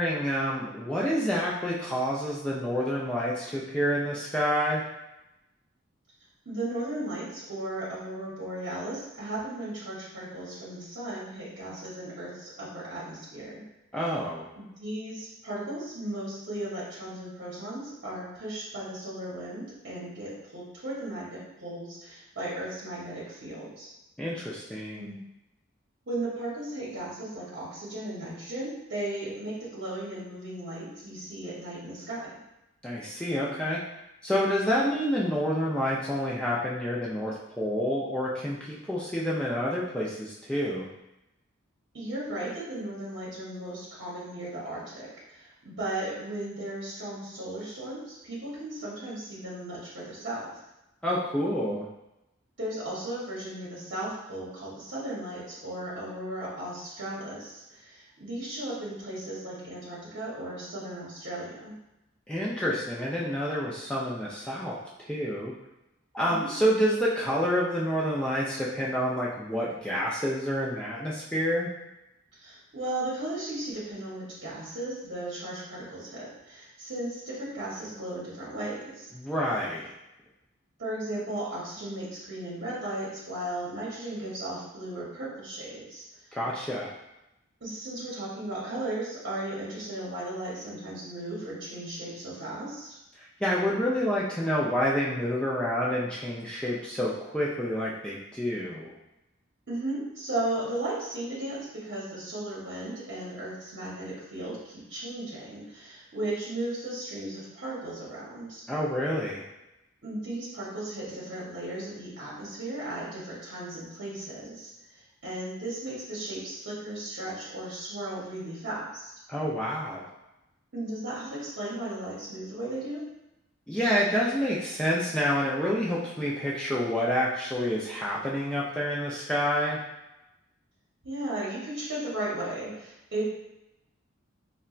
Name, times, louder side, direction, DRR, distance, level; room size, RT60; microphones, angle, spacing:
voice 1, 0.0-4.8 13.9-14.4 24.2-25.0 32.8-33.8 34.2-40.9 51.0-51.8 62.3-65.5 66.1-71.7 79.1-79.9 86.3-86.9 93.4-98.9 108.7-109.4 119.3-120.1 123.7-129.8, equal, 5° left, -6 dB, 0.3 m, -28 dB
voice 2, 6.5-13.6 14.6-23.9 24.9-25.2 26.1-32.4 41.9-50.5 51.6-51.8 52.6-61.8 66.3-66.5 72.3-79.1 80.8-86.0 87.6-92.9 99.7-108.6 110.0-114.7 115.2-119.1 120.7-123.0 131.0-133.2, right 1 dB, 55° right, -7 dB, 0.9 m, -36 dB
3.9 x 2.2 x 2.4 m, 0.91 s
head